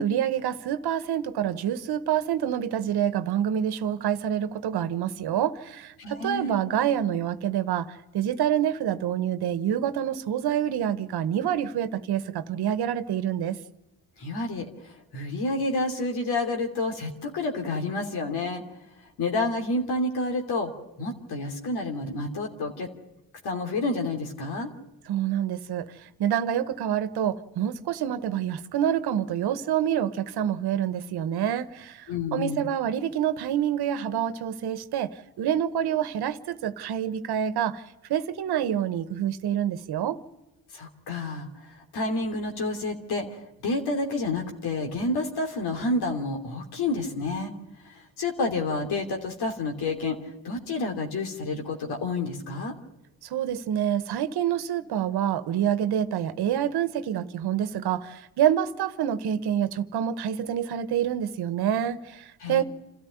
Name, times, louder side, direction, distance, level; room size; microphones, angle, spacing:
voice 1, 0.0-13.6 25.1-37.8 38.1-40.2 53.2-62.6, right 10 dB, 75° right, 1.2 m, -27 dB
voice 2, 6.0-6.6 14.2-18.6 19.2-20.7 21.0-22.9 23.4-24.7 32.1-32.7 40.7-43.4 43.6-47.5 47.8-52.8 62.4-62.6, left 2 dB, 75° left, 3.0 m, -29 dB
27.5 x 13.5 x 9.3 m
cardioid pair, 90°, 39 cm